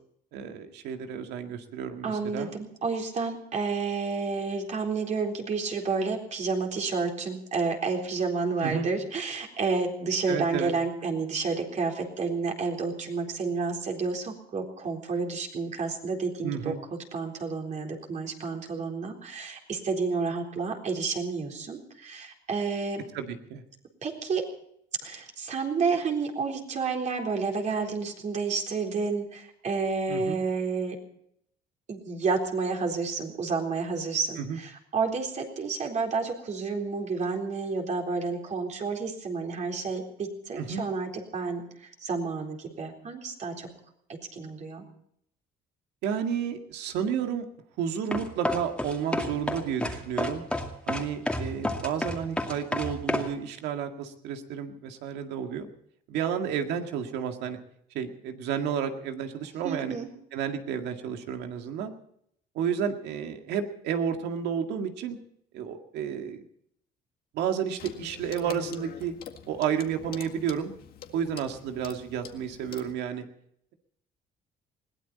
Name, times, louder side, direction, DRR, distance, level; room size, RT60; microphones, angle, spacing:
voice 1, 0.3-2.5 8.6-8.9 10.3-10.7 16.4-16.8 23.1-23.6 30.1-30.4 34.4-34.6 40.6-40.8 46.0-47.5 47.8-50.4 50.9-55.7 56.1-57.6 57.9-59.9 60.3-61.9 62.6-65.2 65.5-66.4 67.3-69.1 69.5-70.7 71.1-73.3, right 8 dB, 85° right, 5 dB, 2.0 m, -31 dB
voice 2, 2.0-23.0 24.0-24.5 25.0-31.0 31.9-43.7 44.1-44.8 59.6-60.1, right 4 dB, 45° right, 1 dB, 3.9 m, -30 dB
sound 1, 48.1-53.3, left 1 dB, 5° left, 2.4 m, -29 dB
Clock, 67.8-72.9, left 8 dB, 65° left, 1.9 m, -45 dB
21.0 x 16.5 x 4.2 m, 0.71 s
cardioid pair, 110°, 17 cm